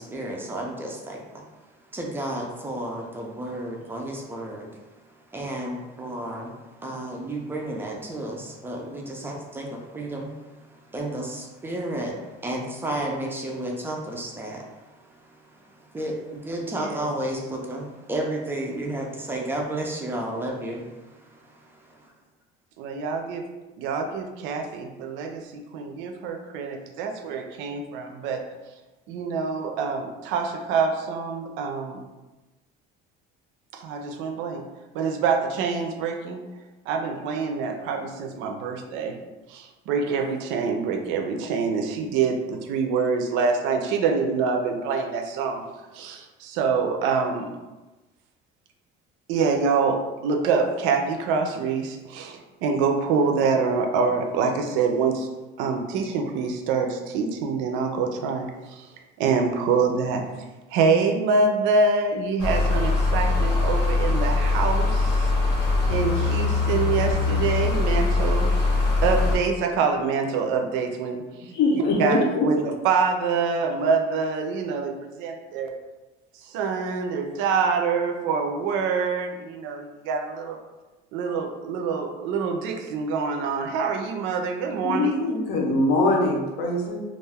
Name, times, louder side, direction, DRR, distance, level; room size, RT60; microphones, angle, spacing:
voice 1, 0.0-1.4 1.9-4.8 5.3-22.1, right 1 dB, 10° right, -1 dB, 0.3 m, -32 dB
voice 2, 16.6-17.1 22.8-23.5 23.8-28.4 29.1-32.1 33.7-34.6 34.9-36.4 36.9-39.2 39.5-45.6 45.9-47.5 49.3-55.3 55.6-58.9 59.2-65.3 65.9-68.5 69.0-75.7 76.4-80.6 81.1-85.2, right 5 dB, 80° right, 3 dB, 0.5 m, -26 dB
sound 1, 62.4-69.4, left 3 dB, 90° left, 0.9 m, -22 dB
voice 3, 71.5-72.5 84.8-87.0, left 2 dB, 60° left, -1 dB, 0.7 m, -22 dB
2.4 x 2.2 x 3.4 m, 1.1 s
cardioid pair, 155°, 19 cm